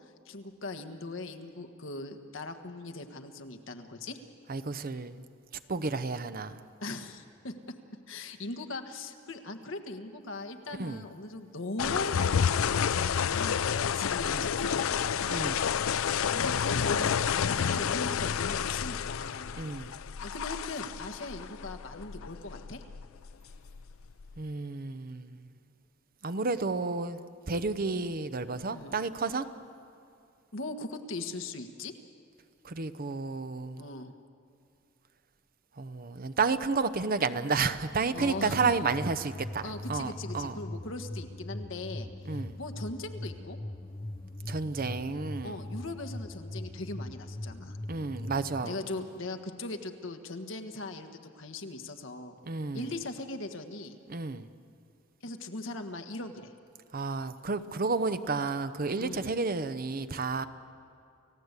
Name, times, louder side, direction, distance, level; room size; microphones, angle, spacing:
voice 1, 0.2-4.2 6.8-7.5 8.1-15.3 16.3-19.5 20.2-22.8 27.5-27.7 28.7-28.9 30.5-31.9 33.8-34.1 38.1-38.9 39.6-43.6 45.4-47.8 48.6-52.4 52.7-54.0 55.2-56.5 59.0-59.3, left 2 dB, 65° left, 1.5 m, -40 dB
voice 2, 4.5-5.2 5.7-6.6 10.8-11.0 14.2-14.4 15.3-15.6 19.6-19.9 24.4-25.5 26.2-27.2 27.5-29.5 32.6-33.8 35.8-39.6 39.9-40.6 42.3-42.6 44.5-45.6 47.9-48.8 52.5-52.9 54.1-54.5 56.9-60.4, right 4 dB, 45° right, 0.8 m, -31 dB
sound 1, 11.8-24.4, left 7 dB, 85° left, 0.5 m, -30 dB
sound 2, 38.2-48.6, left 1 dB, 30° left, 0.8 m, -40 dB
29.5 x 16.0 x 8.2 m
head